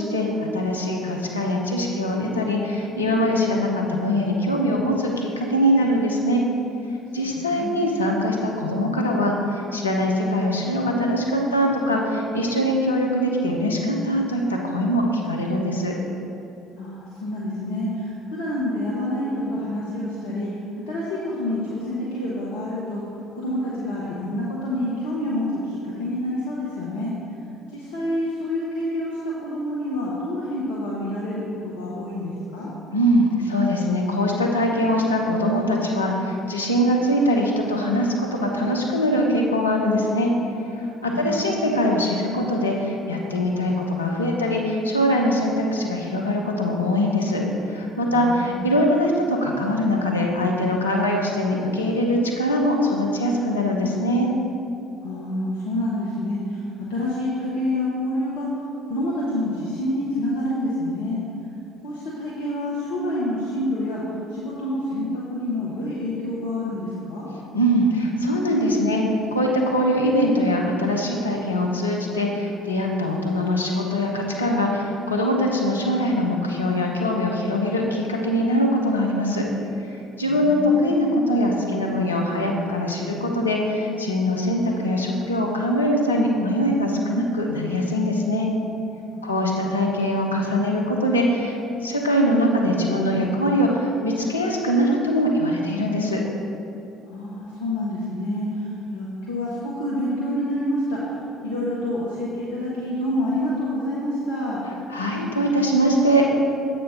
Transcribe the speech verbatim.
して新しい価値観や知識を得たり、今まで知らなかった分野に興味を持つきっかけになるんですね。実際に参加した子どもからは、知らない世界を知るのが楽しかったとか、一緒に協力できて嬉しかったといった声も聞かれるんです。ああ、そうなんですね。普段出会わない人と話をしたり、新しいことに挑戦できる場があると、子どもたちがいろんなことに興味を持つきっかけになりそうですよね。実際、そういう経験をした子どもには、どんな変化が見られることが多いんですか？うん、そうですね。こうした体験をした子どもたちは、自信がついたり、人と話すことが楽しくなる傾向があるんですね。新しい世界を知ることで、やってみたいことが増えたり、将来の選択肢が広がることも多いんです。また、いろいろな人と関わる中で、相手の考えを自然に受け入れる力も育ちやすくなるんですね。ああ、そうなんですね。新しい体験や交流が子どもたちの自信につながるんですね。こうした体験は将来の進路や仕事の選択にも良い影響があるんですか？うん、そうなんですね。こういった交流イベントや新しい体験を通じて、出会った大人の仕事や価値観が子どもたちの将来の目標や興味を広げるきっかけになることがあります。自分の得意なことや好きな分野を早くから知ることで、進路選択や職業を考える際に迷いが少なくなりやすいんですね。こうした体験を重ねることで、社会の中で自分の役割を見つけやすくなるとも言われているんです。ああ、そうなんですね。いや、今日はすごく勉強になりました。いろいろと教えていただき、どうもありがとうございました。はい、どういたしまして。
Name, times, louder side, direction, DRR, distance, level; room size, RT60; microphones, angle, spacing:
voice 1, 0.0-6.4 7.1-16.0 32.9-40.3 40.7-54.3 67.5-69.0 69.3-79.4 79.9-88.5 89.2-91.6 91.8-96.2 104.9-106.3, equal, 90° left, 0 dB, 0.7 m, -22 dB
voice 2, 7.5-7.8 16.8-20.5 20.9-23.0 23.3-27.1 27.7-32.7 41.1-41.7 48.1-48.8 55.0-58.5 58.8-61.2 61.8-64.0 64.3-67.3 80.3-81.0 89.1-89.5 97.1-104.6, left 1 dB, 70° left, -7 dB, 1.0 m, -28 dB
7.7 x 4.3 x 5.4 m, 2.7 s
figure-of-eight pair, 55°, 0 cm